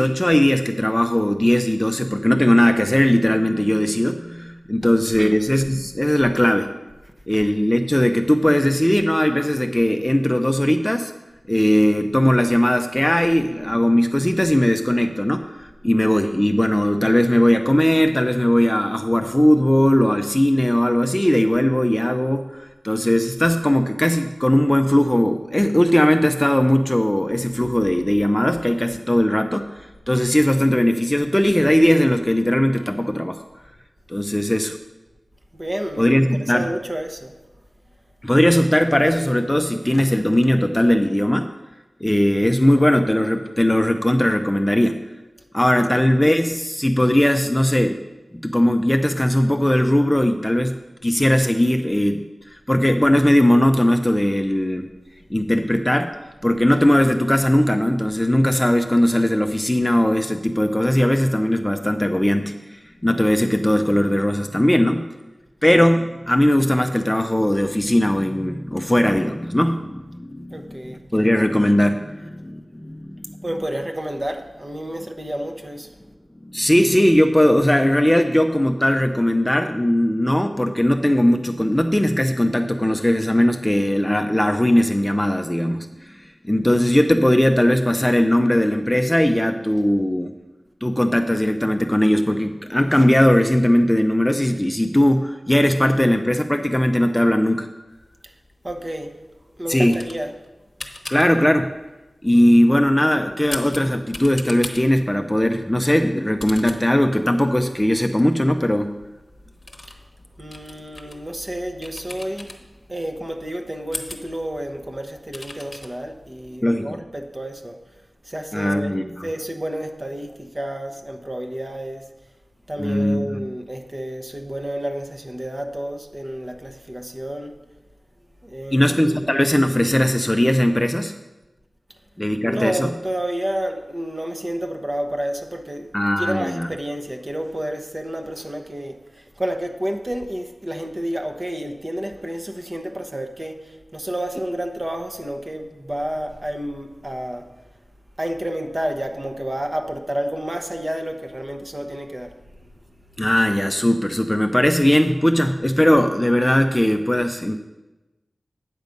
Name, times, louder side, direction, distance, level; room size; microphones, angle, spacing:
voice 1, 0.0-6.7 7.3-11.1 11.5-29.7 30.1-33.4 34.1-34.8 36.0-36.7 38.2-41.5 42.0-45.0 45.5-48.0 48.4-52.2 52.7-54.9 55.3-56.1 56.4-65.1 65.6-73.3 76.4-85.9 86.4-90.3 90.8-97.7 99.7-100.0 101.1-101.7 102.2-108.9 116.6-117.0 118.5-119.3 122.8-123.4 128.7-131.1 132.2-132.9 135.9-136.7 153.2-157.6, left 1 dB, 15° left, 0.6 m, -19 dB
voice 2, 35.5-37.4 45.8-46.1 70.5-71.0 73.4-75.9 98.2-98.3 98.6-99.2 99.6-100.4 110.4-112.5 112.9-117.8 118.2-119.0 119.2-122.1 122.7-127.6 128.4-129.3 132.4-135.9 136.2-147.5 148.2-152.3, right 1 dB, 30° right, 1.0 m, -30 dB
sound 1, 97.9-116.7, left 2 dB, 45° left, 1.1 m, -41 dB
9.1 x 6.7 x 5.2 m
wide cardioid pair, 50°, 0 cm